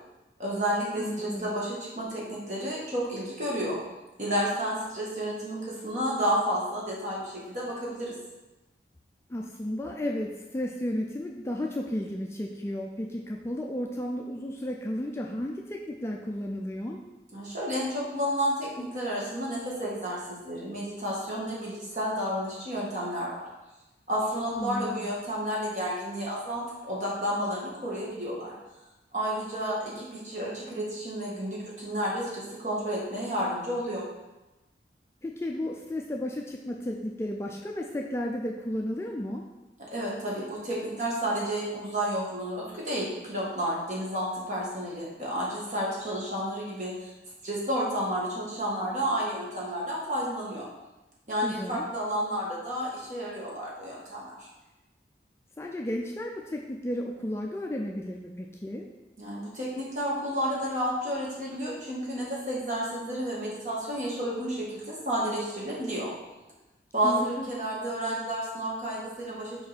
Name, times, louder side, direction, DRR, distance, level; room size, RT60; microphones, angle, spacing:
voice 1, 0.4-3.8 4.2-8.1 17.3-23.4 24.1-28.5 29.1-34.0 39.9-47.1 47.4-50.7 51.3-54.5 59.2-66.1 66.9-69.7, equal, 45° right, -5 dB, 1.6 m, -31 dB
voice 2, 1.0-1.5 9.3-17.0 24.5-25.1 35.2-39.5 51.4-51.8 55.6-58.9 67.0-67.5, left 1 dB, 15° left, 0 dB, 0.3 m, -33 dB
5.1 x 4.5 x 4.1 m, 1.1 s
head